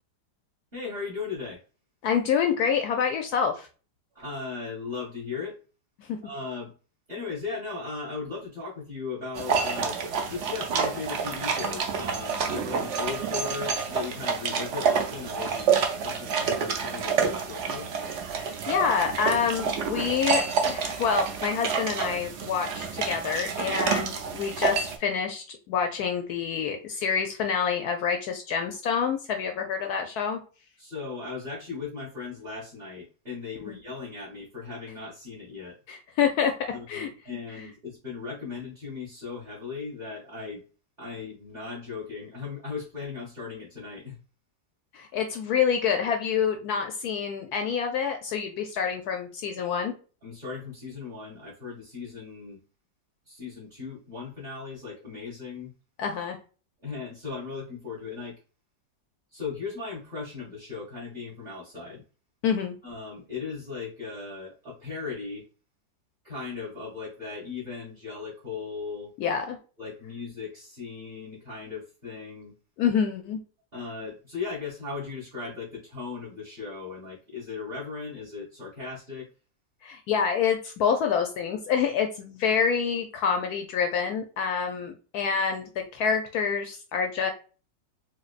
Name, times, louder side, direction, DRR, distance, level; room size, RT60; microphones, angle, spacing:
voice 1, 0.7-1.6 4.1-5.6 6.2-6.7 7.1-10.0 10.3-17.9 30.8-35.8 36.7-40.6 41.0-44.2 50.2-52.6 53.2-55.7 56.8-58.4 59.3-62.0 62.8-65.4 66.2-69.1 69.8-72.6 73.7-79.3, left 5 dB, 25° right, -10 dB, 1.6 m, -37 dB
voice 2, 2.0-3.7 6.0-6.2 18.3-30.4 33.7-33.8 35.9-36.5 36.9-37.1 44.9-49.9 56.0-56.4 62.4-62.7 69.2-69.6 72.8-73.4 79.8-87.3, left 7 dB, 70° left, 4 dB, 0.9 m, -27 dB
sound 1, 9.4-25.0, right 6 dB, 80° right, 0.6 m, -28 dB
4.5 x 2.5 x 2.4 m, 0.35 s
omnidirectional pair, 2.0 m